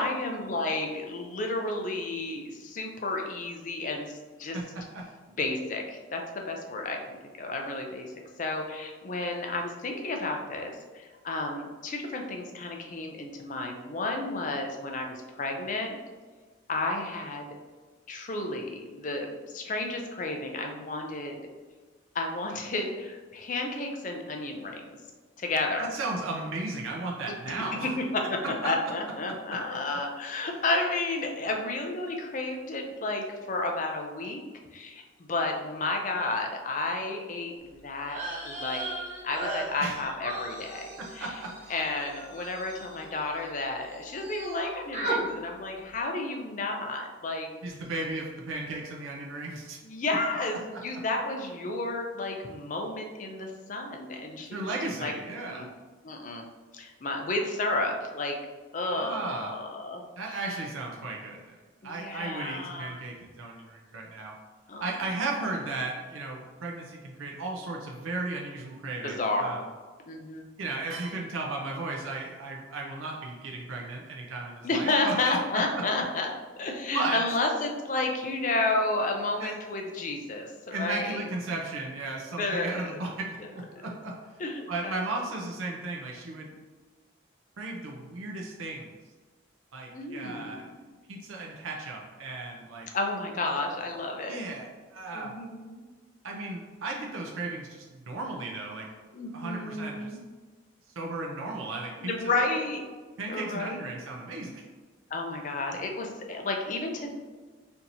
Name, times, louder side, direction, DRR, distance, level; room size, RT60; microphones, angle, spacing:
voice 1, 0.0-4.6 5.4-8.1 8.4-16.0 16.7-17.6 18.1-21.4 22.1-24.8 25.4-25.9 28.0-34.4 34.7-35.0 35.3-38.8 39.2-41.3 41.7-47.5 49.8-54.7 55.0-55.1 55.4-55.7 56.0-56.4 56.7-58.4 58.7-60.0 60.3-60.4 61.8-63.0 64.7-64.9 69.0-69.5 70.1-70.5 74.6-81.2 82.4-83.0 83.7-83.9 84.4-85.1 89.9-90.8 92.9-94.4 95.1-95.9 99.1-100.2 102.0-102.9 103.3-103.9 105.1-107.2, left 2 dB, 40° left, 2 dB, 0.4 m, -32 dB
voice 2, 25.8-27.9 39.8-40.0 41.0-41.7 47.6-49.8 54.5-55.7 58.9-59.6 60.2-61.6 61.8-64.3 64.8-69.6 70.6-75.6 76.9-77.2 79.4-79.6 80.7-84.1 84.7-86.6 87.6-88.9 89.7-90.7 91.1-92.9 94.3-95.3 96.2-98.9 99.3-100.2 101.0-102.3 103.2-104.6, right 2 dB, 90° right, -1 dB, 0.5 m, -35 dB
sound 1, 38.0-43.7 43.9-44.6 44.9-45.2, right 2 dB, 35° right, 0.9 m, -37 dB
4.4 x 2.8 x 2.6 m, 1.4 s
head